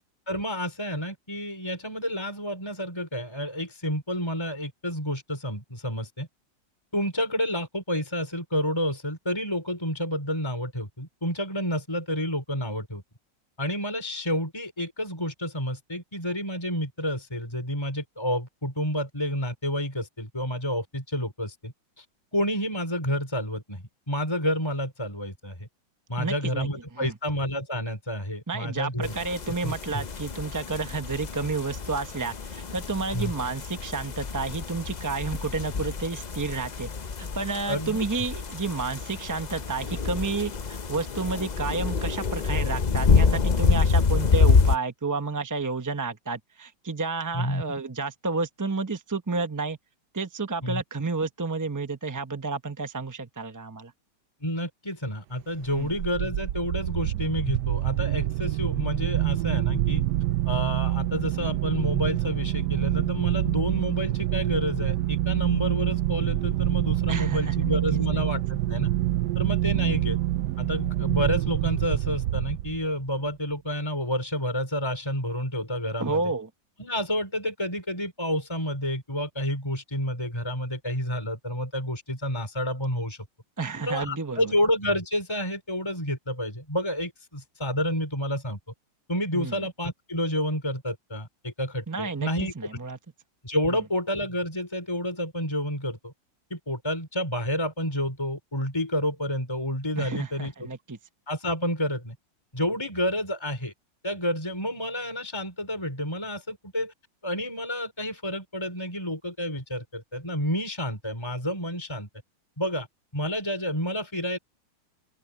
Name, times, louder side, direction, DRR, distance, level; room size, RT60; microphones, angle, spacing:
voice 1, 0.3-6.3 6.9-13.0 13.6-22.0 22.3-25.7 26.1-29.1 29.6-30.0 33.1-33.3 37.7-38.0 47.3-47.6 50.6-50.8 54.4-60.0 60.5-68.9 69.3-70.2 70.6-76.2 76.8-83.2 83.8-88.6 89.1-92.5 93.4-96.1 96.5-100.5 101.3-102.2 102.5-103.7 104.0-106.9 107.2-112.1 112.6-112.9 113.1-114.4, equal, 15° left, 4.6 m, -29 dB
voice 2, 26.2-26.7 27.0-27.1 28.5-36.9 37.3-49.8 50.1-53.9 55.7-55.9 67.1-67.8 76.0-76.5 83.6-84.5 89.3-89.5 91.9-93.0 100.0-101.0, right 4 dB, 25° right, 0.4 m, -31 dB
sound 1, 29.0-44.8, left 5 dB, 70° left, 0.4 m, -27 dB
sound 2, 55.7-73.0, right 14 dB, 70° right, 1.1 m, -26 dB
open air
omnidirectional pair, 2.0 m